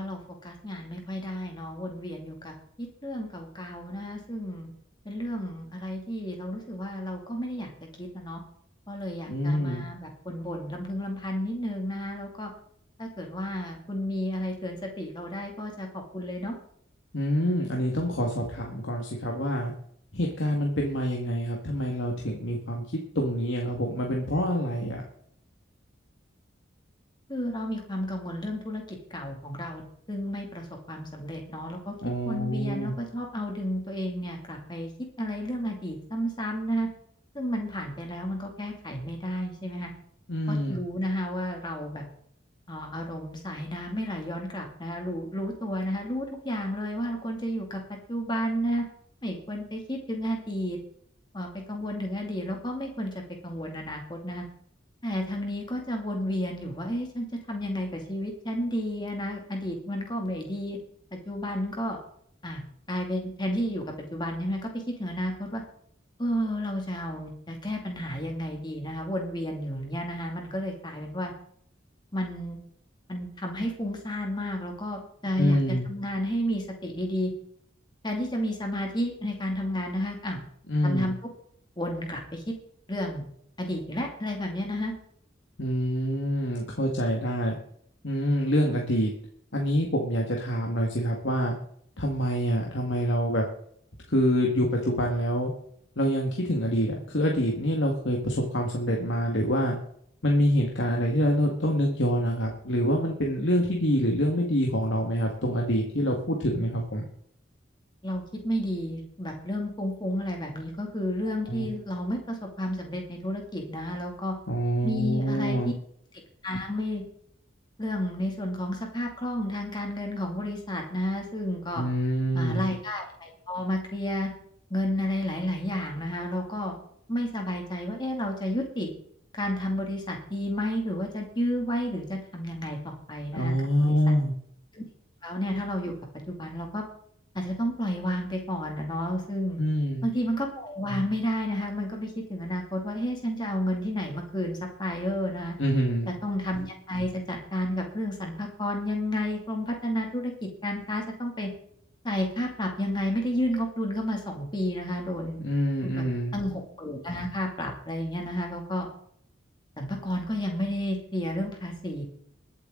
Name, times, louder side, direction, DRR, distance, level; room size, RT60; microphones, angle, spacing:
voice 1, 0.0-4.7 5.0-7.7 8.0-8.4 8.9-12.5 13.0-16.6 27.3-28.8 29.1-29.8 30.1-32.0 32.3-34.9 35.2-36.9 37.3-39.9 40.5-42.0 42.7-48.8 49.2-50.8 51.3-53.1 53.4-54.4 55.0-60.8 61.1-62.0 62.4-63.8 64.1-65.6 66.2-71.3 72.1-72.6 73.1-75.6 75.9-77.3 78.0-80.4 80.8-81.1 81.8-82.5 82.9-83.3 83.6-84.9 108.0-114.3 114.8-115.7 116.4-117.0 117.8-121.8 122.3-124.3 124.7-126.8 127.1-128.9 129.3-133.5 133.8-134.0 134.7-134.8 135.2-135.9 136.3-136.8 137.3-139.6 140.0-145.5 146.2-150.3 150.6-151.5 152.0-155.4 155.8-156.0 156.3-158.9 159.8-162.0, equal, 20° left, 2 dB, 2.6 m, -31 dB
voice 2, 9.3-9.8 17.1-19.7 20.1-22.8 23.2-25.0 32.0-33.0 40.3-40.8 75.4-75.9 80.7-81.1 85.6-87.6 88.0-89.1 89.5-91.5 92.0-93.4 94.1-95.5 96.0-99.8 100.2-107.1 111.5-111.7 114.5-115.7 121.8-122.7 133.3-134.3 139.6-140.1 145.6-146.1 155.4-156.3, equal, 70° left, 0 dB, 1.8 m, -26 dB
21.0 x 8.2 x 3.9 m, 0.67 s
head